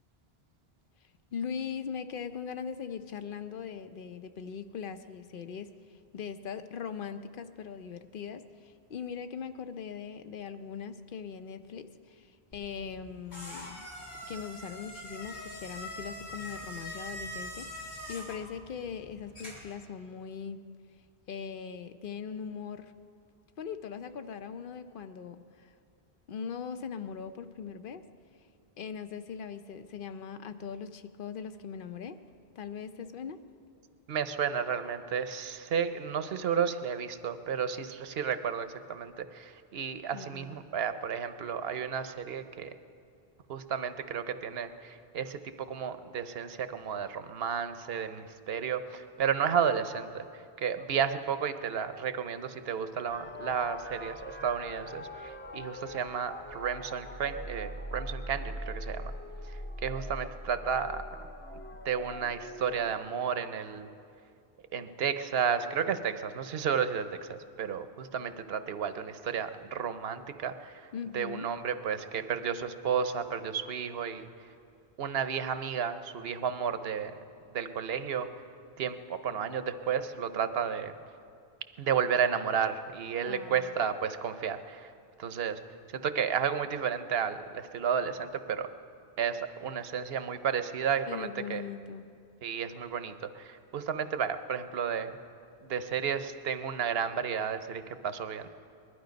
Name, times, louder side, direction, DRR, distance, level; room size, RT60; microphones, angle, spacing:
voice 1, 1.3-5.7 6.1-13.9 14.3-20.6 21.3-22.9 23.6-25.7 26.3-28.0 28.8-32.2 32.6-33.4 40.1-40.6 70.9-71.5 83.2-83.7 91.0-92.1, left 7 dB, 60° left, 10 dB, 0.8 m, -40 dB
sound 1, 12.5-19.8, equal, 40° left, 3.4 m, -43 dB
voice 2, 34.1-42.7 43.5-45.4 45.7-59.1 59.5-61.0 61.8-63.9 64.7-70.9 71.1-74.3 75.0-77.1 77.5-78.3 78.8-80.9 81.8-84.9 85.2-85.6 85.9-88.7 89.2-91.6 92.4-95.2 95.6-98.5, right 7 dB, 70° right, 10 dB, 0.9 m, -32 dB
sound 2, 53.1-62.9, equal, 15° left, 0.5 m, -42 dB
20.5 x 12.0 x 5.2 m, 2.4 s
omnidirectional pair, 1.1 m